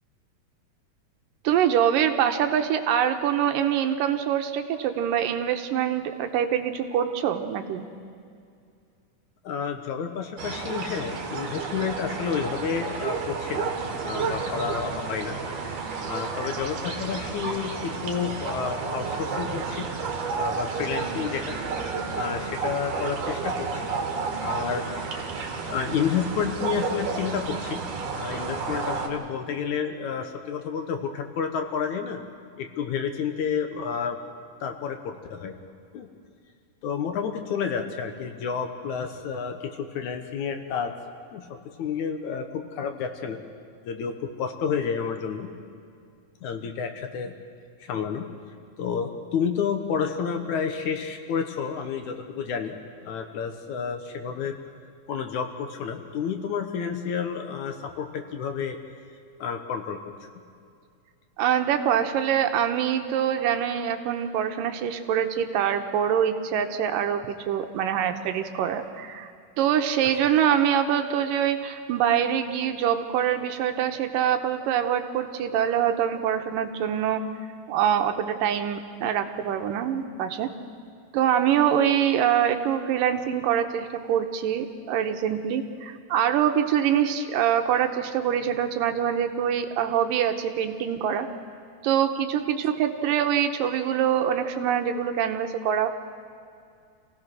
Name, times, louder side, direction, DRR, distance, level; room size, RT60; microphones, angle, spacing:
voice 1, 1.4-7.9 61.4-69.3 69.6-77.2 77.7-80.5 81.1-91.3 91.8-95.9, right 9 dB, 80° right, 7 dB, 2.6 m, -24 dB
voice 2, 9.4-13.7 14.0-19.9 20.4-21.6 22.1-23.9 24.4-25.3 25.7-27.8 28.1-32.2 32.6-34.2 34.6-35.6 35.9-36.1 36.8-41.0 41.3-43.4 43.8-45.5 46.4-47.3 47.8-48.3 48.8-52.8 53.0-54.6 55.1-58.8 59.4-60.1, left 7 dB, 65° left, 6 dB, 2.3 m, -30 dB
sound 1, 10.4-29.1, right 5 dB, 55° right, 2.7 m, -31 dB
27.0 x 17.0 x 6.1 m, 2.3 s
omnidirectional pair, 3.9 m